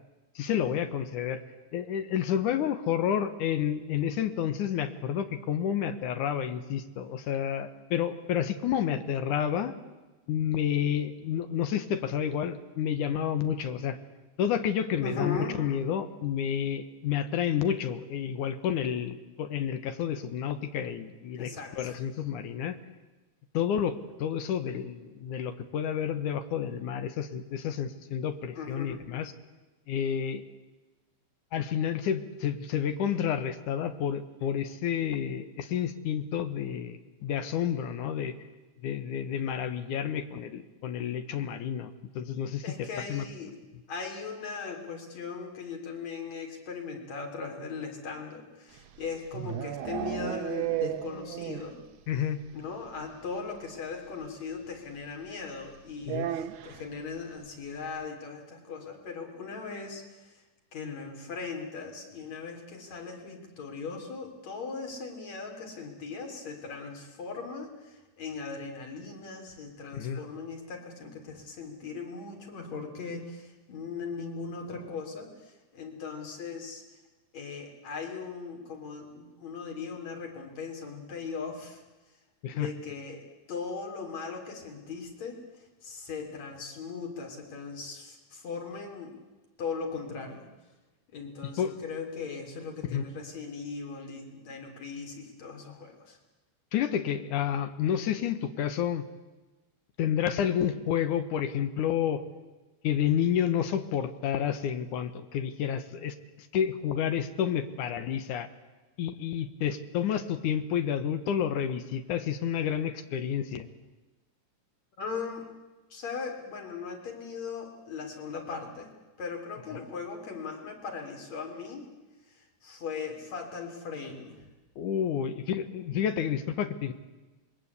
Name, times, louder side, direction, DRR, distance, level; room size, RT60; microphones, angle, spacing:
voice 1, 0.4-1.4 1.7-9.7 10.3-14.0 14.4-22.8 23.5-29.3 29.9-30.4 31.5-38.4 38.8-43.2 52.1-52.4 56.1-56.3 69.9-70.2 82.4-82.7 91.4-91.8 92.8-93.1 96.7-99.0 100.0-102.2 102.8-108.5 109.0-113.7 124.8-126.9, left 9 dB, 90° left, 10 dB, 2.9 m, -30 dB
voice 2, 15.0-15.6 21.4-21.9 28.5-28.9 42.6-43.5 43.9-51.8 52.5-60.3 60.7-76.8 77.3-81.8 82.4-85.4 85.8-89.1 89.6-90.5 91.1-96.2 115.0-115.5 115.9-118.9 119.2-121.9 122.6-124.5, left 5 dB, 60° left, 3 dB, 4.8 m, -39 dB
sound 1, 48.8-51.8 52.1-52.2 52.5-52.6 52.9-53.0 54.2-54.3 56.0-56.9, right 12 dB, 80° right, 2.5 m, -34 dB
26.0 x 21.5 x 8.3 m, 1.2 s
omnidirectional pair, 3.5 m